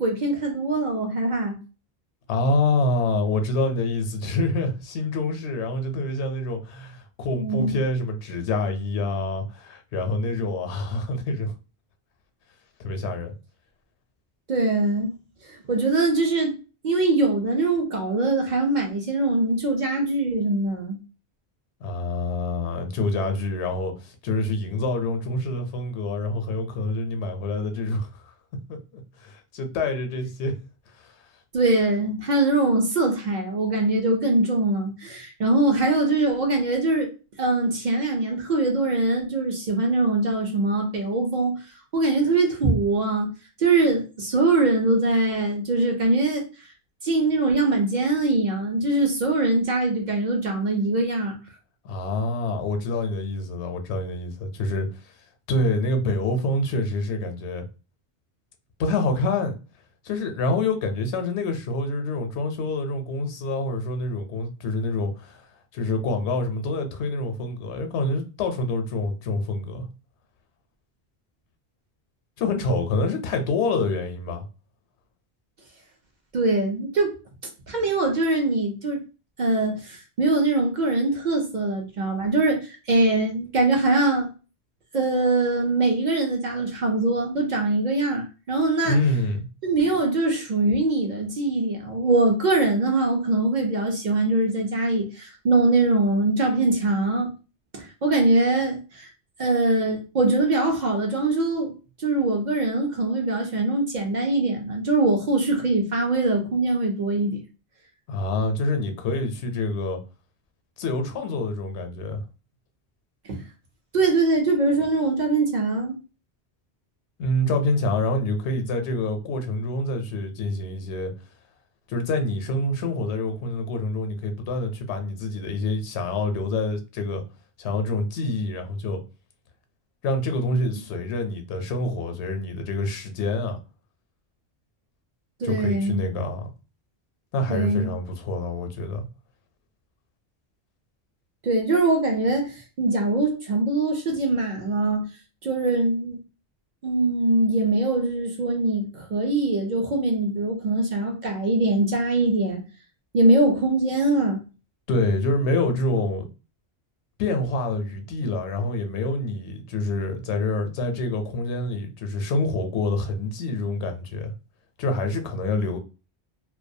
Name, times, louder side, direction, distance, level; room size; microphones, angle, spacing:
voice 1, 0.0-1.6 7.3-7.8 14.5-15.1 15.5-16.6 16.8-21.0 31.5-37.1 37.4-41.6 41.9-43.3 43.6-46.4 47.0-51.4 76.3-77.1 77.7-79.0 79.4-84.3 84.9-89.0 89.6-97.3 97.7-99.1 99.4-101.7 102.0-107.4 113.2-113.4 113.9-116.0 135.4-136.0 137.5-137.9 141.4-145.1 145.4-146.2 146.8-152.6 153.1-154.4, right 2 dB, 55° right, 0.6 m, -22 dB
voice 2, 2.3-11.5 12.8-13.3 21.8-28.3 28.7-30.6 31.0-31.2 51.8-55.1 55.5-57.7 58.8-59.5 60.0-65.5 65.7-69.8 72.4-74.4 88.8-89.5 108.1-110.0 110.8-112.2 117.2-121.1 121.9-127.2 127.6-129.0 130.0-133.6 135.4-136.5 137.3-139.1 154.9-156.2 157.2-164.3 164.8-165.8, left 2 dB, 85° left, 0.9 m, -26 dB
2.3 x 2.2 x 2.6 m
omnidirectional pair, 1.1 m